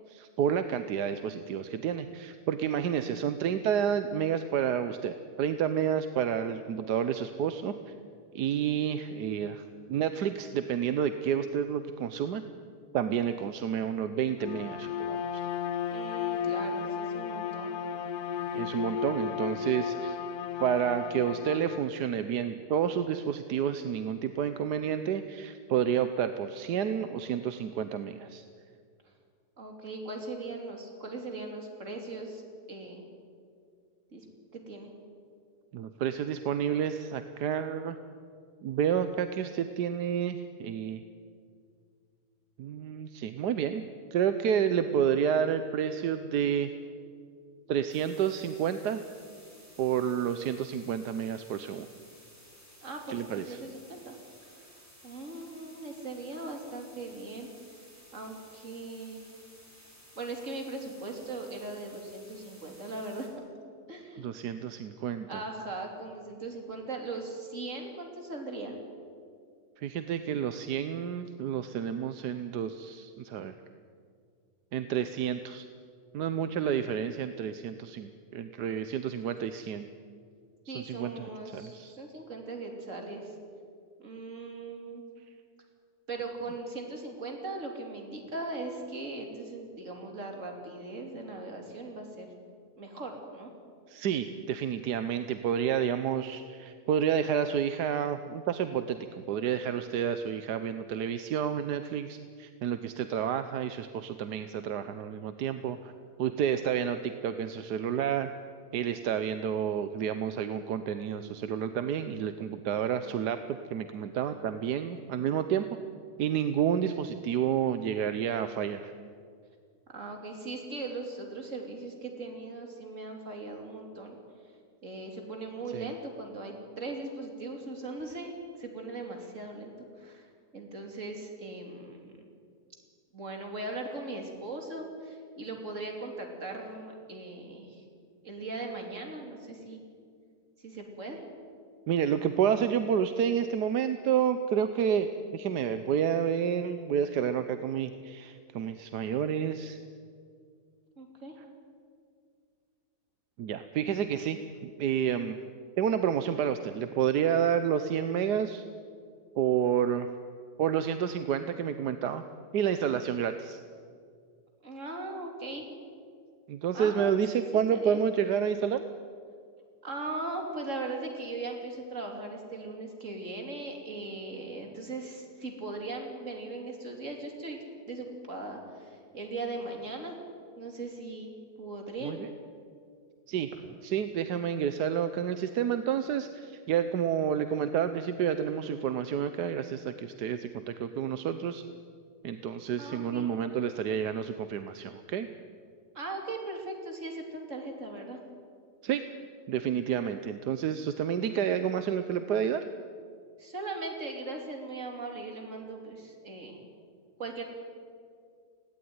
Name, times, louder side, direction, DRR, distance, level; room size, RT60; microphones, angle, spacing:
voice 1, 0.1-7.9 8.3-9.6 9.9-12.4 12.9-15.4 18.5-20.2 20.6-28.4 35.7-38.0 38.6-41.0 42.6-43.8 44.1-46.7 47.7-49.0 49.8-51.9 53.1-53.6 64.2-65.4 69.8-73.5 74.7-75.7 76.1-79.9 80.7-81.9 93.9-105.9 106.2-108.3 108.7-115.7 116.2-118.9 125.7-125.9 141.9-149.8 153.4-155.4 155.8-158.6 159.3-160.1 160.6-162.2 162.5-163.6 166.5-168.8 182.0-182.3 183.3-183.5 183.8-191.6 192.2-195.3 198.8-199.0 199.5-202.6, right 8 dB, 90° right, 10 dB, 1.4 m, -30 dB
Bowed string instrument, 14.3-21.9, left 7 dB, 70° left, 1.3 m, -34 dB
voice 2, 15.9-17.7 29.6-32.4 32.7-33.0 34.1-34.2 34.5-34.9 52.8-54.1 54.4-54.7 55.0-57.5 58.1-59.3 60.1-63.5 63.9-64.3 65.3-68.8 80.7-83.3 84.0-85.0 86.1-92.3 92.8-93.5 119.9-124.2 124.8-128.3 128.6-129.7 130.0-130.3 130.5-132.3 133.1-137.8 138.2-139.8 140.6-141.2 151.0-151.4 164.6-165.7 166.7-167.1 167.7-168.0 169.8-180.2 180.6-181.3 181.6-182.2 192.8-193.3 195.9-198.2 203.4-206.6 207.2-207.4, right 2 dB, 50° right, 3 dB, 3.3 m, -39 dB
sound 1, 47.9-63.3, equal, 10° right, 4.9 m, -56 dB
20.0 x 17.5 x 9.5 m, 2.2 s
omnidirectional pair, 1.7 m